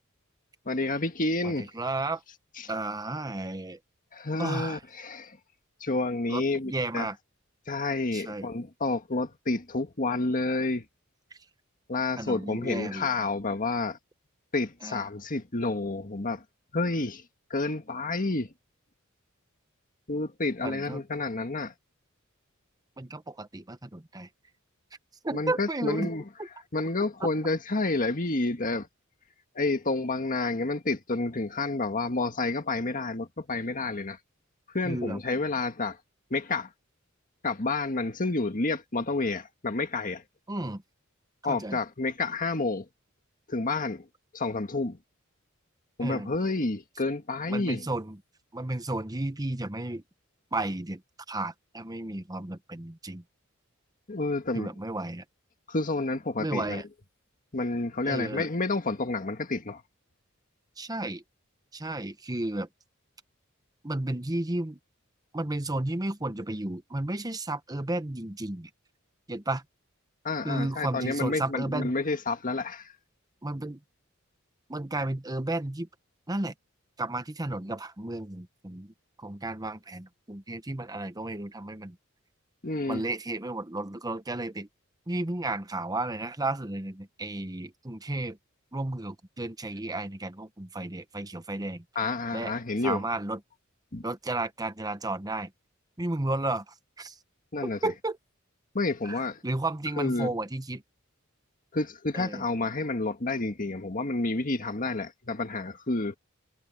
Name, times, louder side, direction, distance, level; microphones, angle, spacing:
voice 1, 0.7-1.7 2.6-2.7 4.1-5.4 5.8-7.1 7.7-10.9 11.9-14.0 14.5-16.4 16.7-17.2 17.5-18.5 20.1-21.7 25.3-26.2 26.7-28.9 29.6-34.2 34.7-36.0 36.3-36.7 37.4-40.2 41.4-42.9 43.5-44.1 44.3-45.0 46.0-47.9 54.1-54.7 55.7-56.8 57.5-59.8 70.2-72.9 82.6-83.0 92.0-93.0 93.9-94.0 97.5-97.8 98.7-99.4 100.0-100.3 101.7-106.1, left 3 dB, 40° left, 1.8 m, -29 dB
voice 2, 1.4-2.2 2.7-3.8 4.4-4.8 6.3-7.2 8.1-8.5 11.3-11.4 12.2-13.1 14.8-15.0 20.6-21.0 23.0-24.3 25.2-26.1 26.4-26.5 34.8-35.2 40.5-40.8 41.5-41.8 46.0-46.3 47.5-48.2 48.5-50.0 50.5-51.0 51.3-53.2 54.5-55.2 56.4-56.8 58.1-58.5 60.8-61.2 61.7-62.7 63.8-64.8 65.3-68.7 69.3-69.6 70.4-71.9 73.4-73.8 74.7-75.9 76.3-76.5 77.0-82.0 82.9-84.7 85.1-88.4 88.7-91.8 92.3-92.5 92.8-93.4 94.0-95.5 96.0-97.2 97.6-98.2 99.1-100.8 102.1-102.5, right 2 dB, 20° right, 1.0 m, -33 dB
head